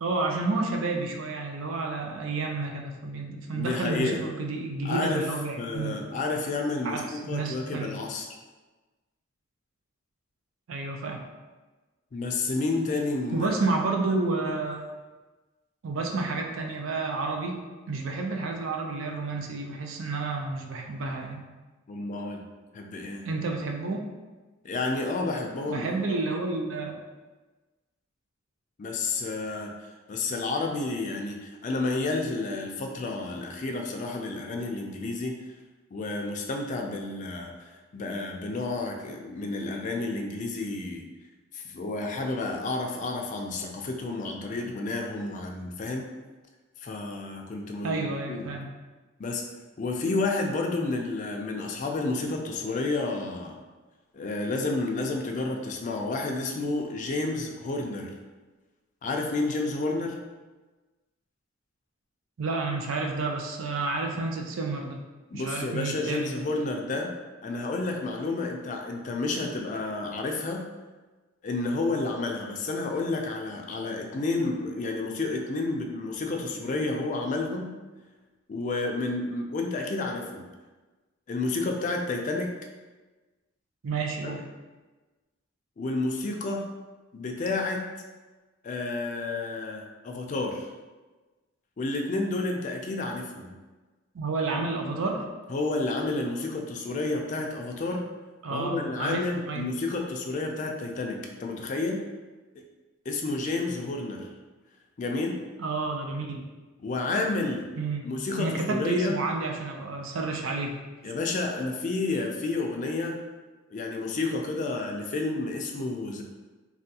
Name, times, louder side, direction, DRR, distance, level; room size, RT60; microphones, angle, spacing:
voice 1, 0.0-6.0 6.8-7.9 10.7-11.2 13.3-14.9 15.8-17.6 17.9-21.4 23.2-24.0 25.7-27.0 47.8-48.7 62.4-65.0 65.3-66.4 83.8-84.5 94.1-95.3 98.4-99.7 105.6-106.5 107.8-108.1 108.4-110.7, right 3 dB, 80° right, 2 dB, 0.5 m, -30 dB
voice 2, 3.5-4.2 4.8-5.2 5.6-8.3 12.1-13.5 21.9-22.4 22.7-23.2 24.6-25.9 26.3-26.4 28.8-35.3 35.9-37.7 37.9-41.1 41.5-46.1 46.8-48.0 48.3-48.5 49.2-49.4 49.8-53.6 54.1-58.1 59.0-60.2 65.3-67.1 67.4-70.6 71.4-77.7 78.5-80.5 81.3-82.5 84.2-84.4 85.8-86.6 87.1-87.8 88.6-90.7 91.8-93.5 95.5-98.1 98.5-102.0 103.1-104.3 105.0-105.3 106.8-107.7 108.0-109.2 111.0-113.2 113.7-116.2, left 3 dB, 40° left, 2 dB, 0.4 m, -30 dB
3.4 x 2.3 x 2.7 m, 1.2 s
head